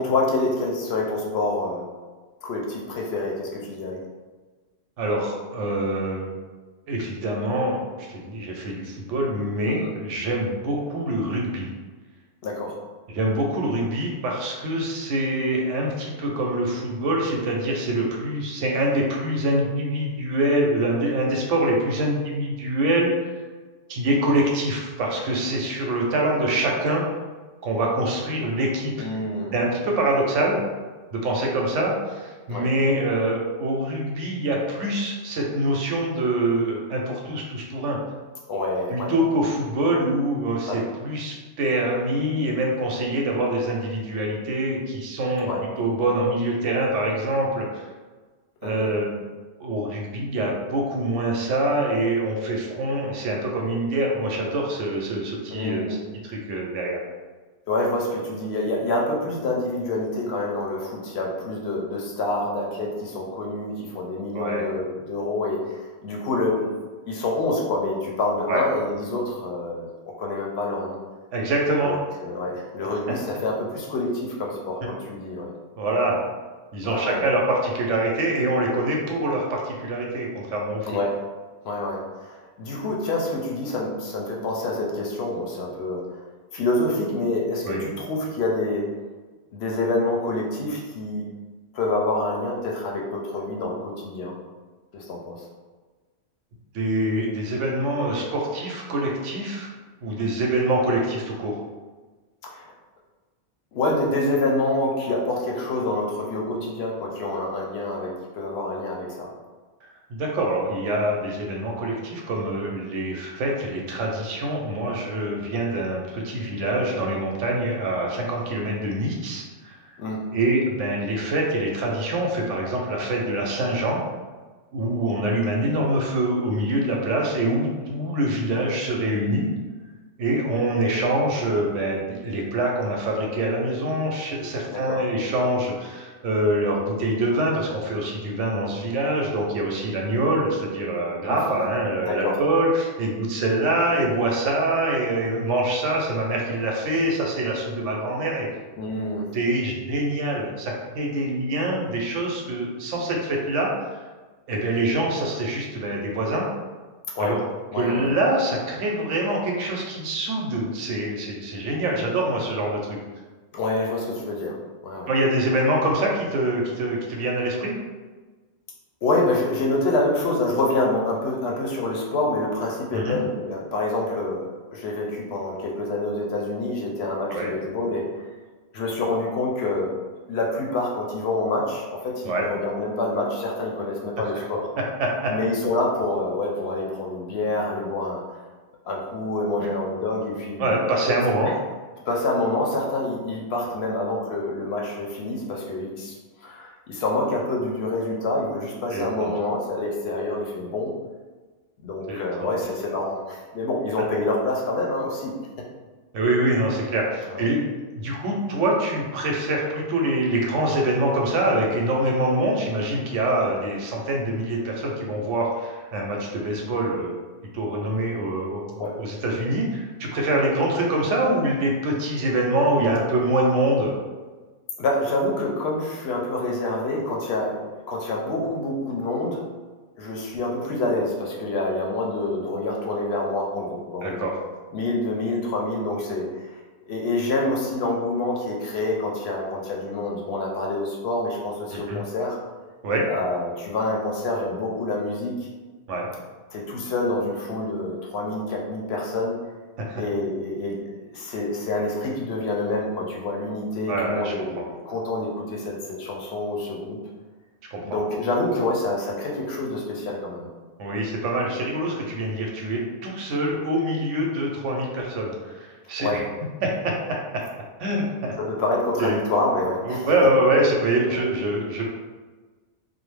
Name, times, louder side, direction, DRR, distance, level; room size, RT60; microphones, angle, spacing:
voice 1, 0.0-1.8 2.4-4.0 9.6-9.9 12.4-12.8 29.0-29.5 32.5-32.7 38.5-39.1 40.7-40.8 45.4-45.6 48.6-48.9 55.5-56.0 57.7-66.7 67.1-69.9 70.2-71.0 71.8-75.5 76.0-76.1 76.9-77.3 80.9-81.2 81.6-86.0 86.5-88.9 89.5-91.2 91.7-94.3 94.9-95.4 102.4-102.7 103.7-109.3 120.0-120.2 134.7-135.0 141.3-141.4 142.0-142.4 148.8-149.3 157.1-157.3 157.7-158.1 163.5-164.6 164.8-165.1 169.0-178.3 178.7-179.9 180.3-184.7 185.3-188.2 188.9-190.8 191.4-191.5 192.1-196.1 196.4-200.9 201.8-205.3 207.3-207.5 218.8-219.0 224.8-227.6 227.9-229.4 230.0-234.3 234.7-236.5 236.9-242.4 243.1-245.4 246.5-249.4 250.0-257.0 257.8-260.5 266.0-266.2 268.4-270.1 271.1-271.3, left 2 dB, 65° left, -1 dB, 0.7 m, -27 dB
voice 2, 5.0-6.3 6.9-11.7 13.1-23.3 23.9-27.0 27.6-28.9 29.5-30.6 31.1-38.0 38.9-45.5 45.8-47.8 48.6-49.2 49.6-55.9 56.2-57.0 64.3-64.6 68.5-68.6 71.3-71.9 75.8-76.2 76.7-81.0 87.6-87.8 96.7-99.7 100.0-101.6 110.1-119.8 120.3-124.0 124.7-129.5 130.2-148.5 149.3-154.0 154.5-156.5 157.2-157.4 157.7-163.0 165.1-167.7 172.9-173.2 177.3-177.5 182.2-182.4 185.0-185.3 189.6-189.7 190.6-191.5 198.9-199.3 202.1-202.6 206.1-207.6 207.9-217.2 217.5-223.9 234.0-234.3 241.7-242.0 242.8-243.0 245.9-246.1 249.8-250.0 253.9-254.5 257.7-257.8 260.8-266.2 266.6-267.2 267.8-268.3 269.0-269.2 269.8-271.9, right 1 dB, 85° right, -1 dB, 0.9 m, -25 dB
2.4 x 2.0 x 3.1 m, 1.3 s
omnidirectional pair, 1.2 m